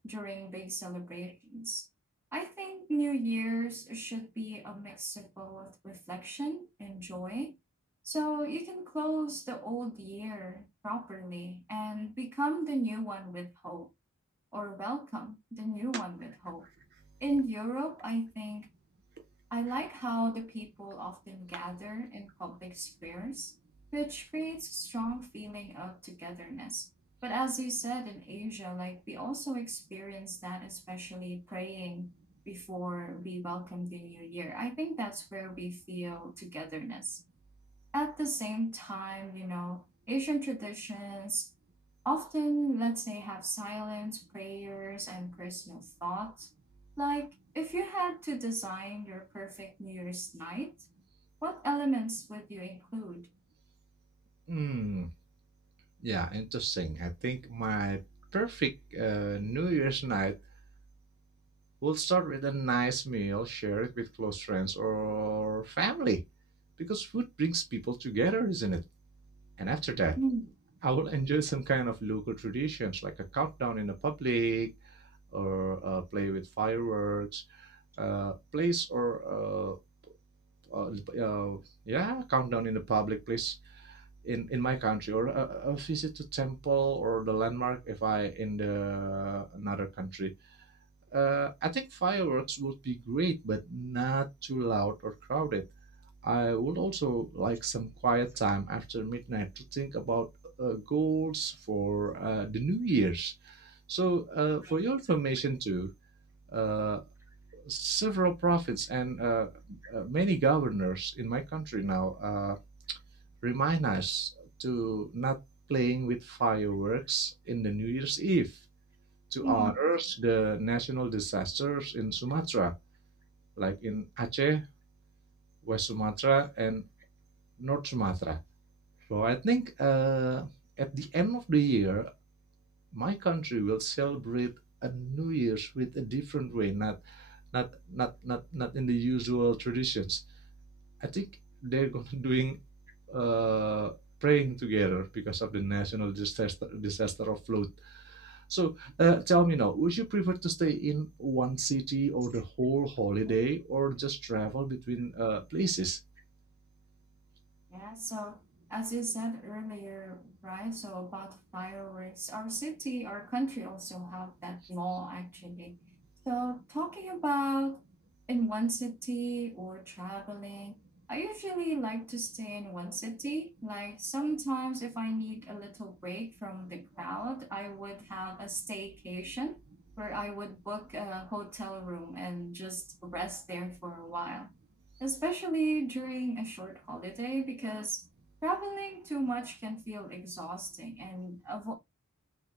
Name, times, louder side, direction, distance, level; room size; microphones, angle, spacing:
voice 1, 0.0-1.9 2.3-7.5 8.0-13.9 14.5-16.7 17.2-18.7 19.5-23.5 23.9-26.9 27.2-32.1 32.5-37.2 37.9-41.5 42.0-46.5 47.0-47.3 47.5-50.7 51.4-53.3 70.2-70.5 104.6-104.8 119.4-119.8 152.3-152.4 153.3-153.4 157.7-158.4 158.7-165.8 166.3-167.8 168.3-170.8 171.1-179.6 180.0-184.5 185.0-188.0 188.4-191.7, right 2 dB, 10° right, 0.9 m, -36 dB
voice 2, 54.5-55.1 56.0-58.0 58.3-60.3 61.8-66.2 66.8-68.8 69.6-70.2 70.8-74.7 75.3-77.7 78.0-79.8 80.7-90.3 91.1-95.6 96.2-100.3 100.6-105.9 106.5-107.0 107.5-112.6 113.4-115.4 115.7-118.6 119.3-122.7 123.6-124.7 125.6-126.8 127.6-128.4 129.1-130.5 130.8-132.1 132.9-134.5 134.8-140.2 141.0-141.3 141.6-142.6 143.1-156.0, right 4 dB, 45° right, 0.5 m, -30 dB
4.5 x 2.2 x 2.9 m
head